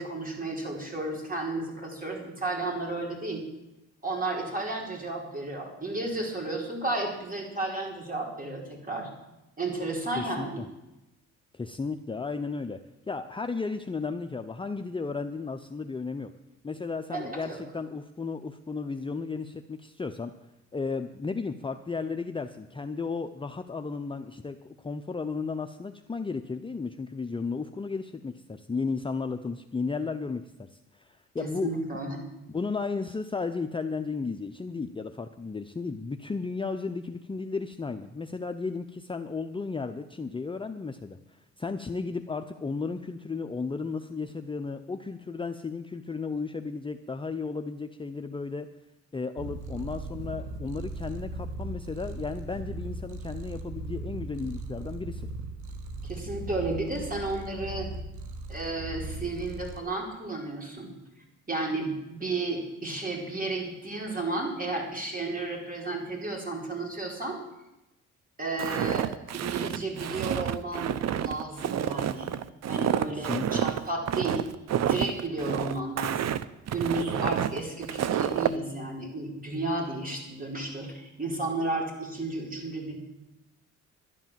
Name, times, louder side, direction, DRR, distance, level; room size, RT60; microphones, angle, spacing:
voice 1, 0.0-3.4 4.0-9.1 9.6-10.6 17.1-17.6 31.4-32.2 56.0-57.9 58.5-60.9 61.5-67.4 68.4-69.1 69.3-72.3 72.7-74.4 74.8-76.2 76.7-83.0, right 2 dB, 30° right, 0 dB, 4.6 m, -33 dB
voice 2, 10.2-10.6 11.5-12.8 13.1-16.3 16.6-20.3 20.7-31.7 32.5-48.7 49.1-55.3 73.1-73.6, left 4 dB, 15° left, 7 dB, 0.6 m, -34 dB
Purr, 49.4-59.8, right 2 dB, 85° right, 1.5 m, -38 dB
Walk footsteps, 68.6-78.6, right 10 dB, 60° right, 0.7 m, -29 dB
11.5 x 11.0 x 7.5 m, 0.95 s
cardioid pair, 90°, 30 cm